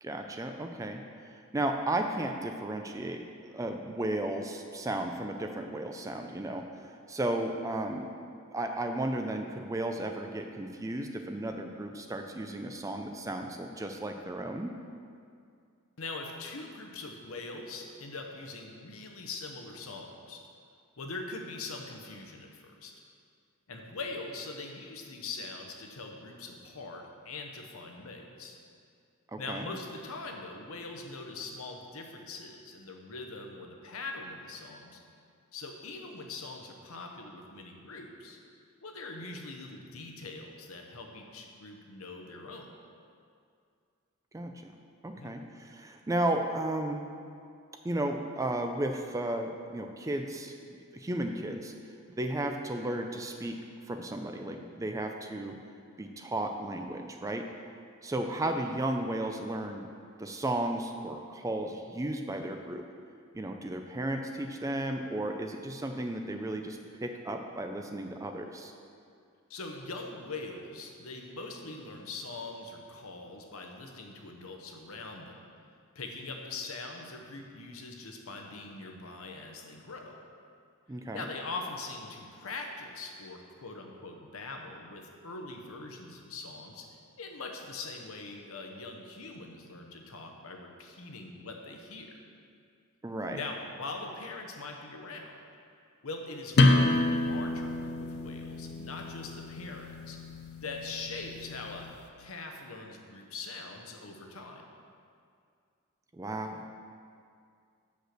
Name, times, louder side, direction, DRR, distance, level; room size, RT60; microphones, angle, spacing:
voice 1, 0.0-1.0 1.5-8.1 8.5-14.7 29.3-29.7 44.3-44.7 45.0-47.1 47.8-50.5 50.9-51.7 52.2-53.6 53.9-55.5 56.0-57.5 58.0-59.9 60.2-62.8 63.3-68.7 80.9-81.2 93.0-93.4 106.1-106.8, right 1 dB, 15° right, 4 dB, 0.4 m, -34 dB
voice 2, 16.0-20.4 21.0-22.9 23.7-28.6 29.4-35.0 35.5-38.4 38.8-42.7 45.1-45.3 69.5-75.5 75.9-80.2 81.1-92.1 93.3-95.3 96.0-100.2 100.6-101.9 102.2-104.6, left 3 dB, 80° left, 2 dB, 0.9 m, -42 dB
sound 1, 96.5-101.9, left 2 dB, 50° left, 0.5 m, -28 dB
5.9 x 5.3 x 6.6 m, 2.3 s
head